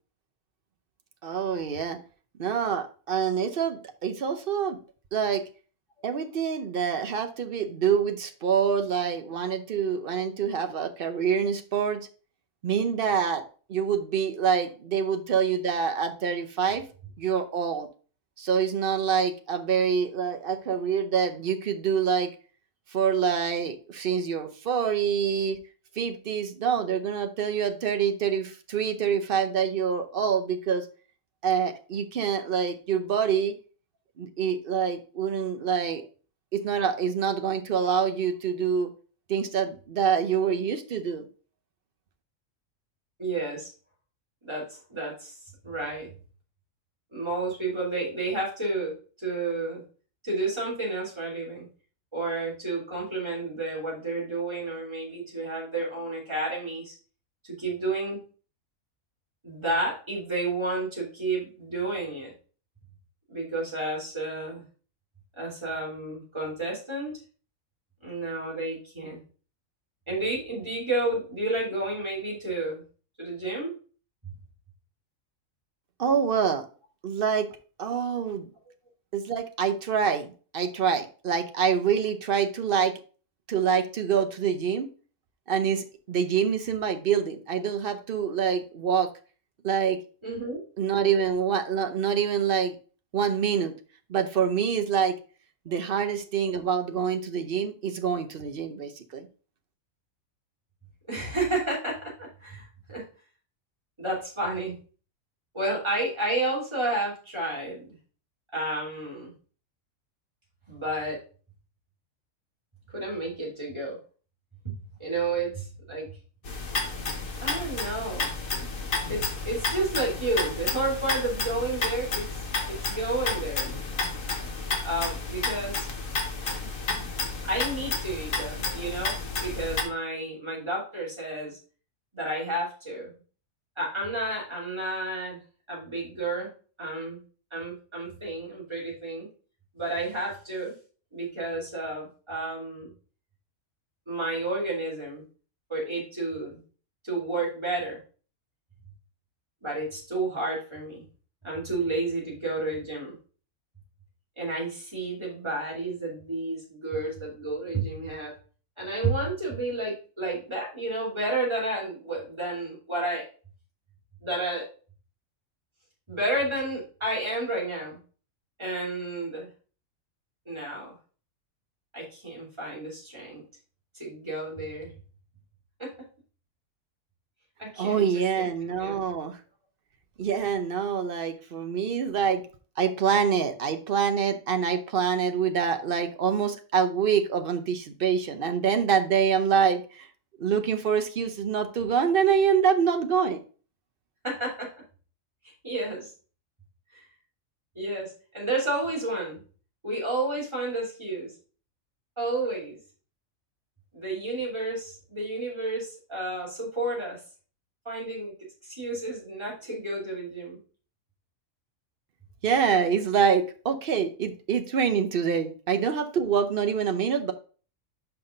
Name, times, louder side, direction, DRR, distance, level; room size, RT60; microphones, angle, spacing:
voice 1, 1.2-2.0 2.4-4.8 5.1-5.4 6.0-12.1 12.6-13.4 13.7-16.8 17.2-17.9 18.4-22.3 22.9-25.6 26.0-30.9 31.4-33.5 34.2-36.0 36.5-38.9 39.3-41.3 76.0-76.6 77.0-77.5 77.8-78.5 79.1-82.9 83.5-84.9 85.5-89.1 89.6-90.0 90.8-92.8 93.1-93.7 94.1-95.1 95.7-99.3 177.8-179.4 180.2-182.4 182.8-190.1 190.4-193.4 212.4-217.3, right 7 dB, 50° right, 6 dB, 0.8 m, -26 dB
voice 2, 43.2-43.7 44.4-45.4 45.6-46.1 47.1-48.9 49.2-49.8 50.2-51.7 52.1-56.9 57.4-58.2 59.4-62.3 63.3-64.6 65.4-67.1 68.0-69.2 70.1-72.8 73.2-73.7 90.2-90.6 101.1-103.0 104.0-104.7 105.5-107.9 108.5-109.3 110.7-111.2 112.9-114.0 114.6-114.7 115.0-116.1 117.4-118.4 119.1-122.2 122.7-123.7 124.8-125.9 126.4-126.7 127.4-129.1 129.4-131.6 132.1-133.2 133.8-135.4 135.7-136.5 136.8-137.2 137.5-139.3 139.7-140.7 141.1-142.9 144.1-145.2 145.7-146.6 147.0-148.0 149.6-151.0 151.4-153.2 154.4-158.3 158.8-163.2 164.2-164.7 166.1-168.0 168.6-169.5 170.5-170.9 171.9-173.4 173.9-174.9 175.8-175.9 177.6-178.5 178.8-179.0 194.2-194.7 195.6-196.1 196.9-197.0 197.7-199.4 199.8-201.3 202.2-202.8 203.9-207.2 207.8-208.3 208.6-210.6, right 2 dB, 20° right, -4 dB, 3.0 m, -31 dB
sound 1, 116.4-129.8, left 3 dB, 70° left, 1.7 m, -31 dB
5.8 x 5.6 x 3.8 m, 0.38 s
omnidirectional pair, 1.4 m